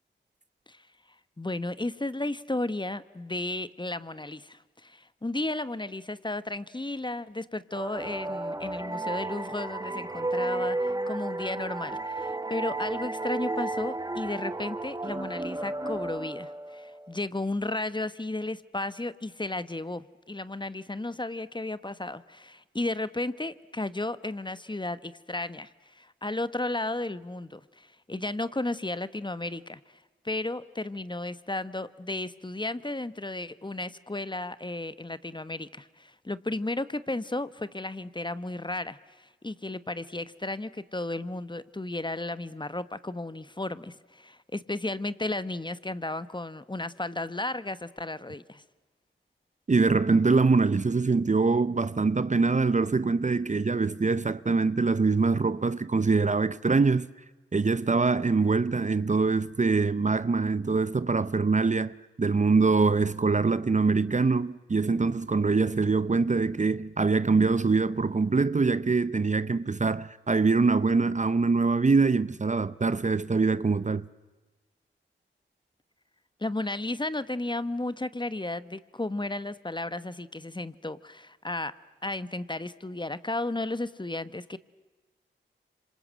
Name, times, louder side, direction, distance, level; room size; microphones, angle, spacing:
voice 1, 1.4-29.8 30.2-48.6 76.4-81.8 82.0-84.6, left 2 dB, 20° left, 1.3 m, -34 dB
sound 1, 7.7-17.1, right 2 dB, 20° right, 1.6 m, -33 dB
voice 2, 49.7-57.1 57.5-74.1, right 4 dB, 35° right, 0.8 m, -24 dB
26.5 x 26.5 x 7.7 m
cardioid pair, 40°, 21 cm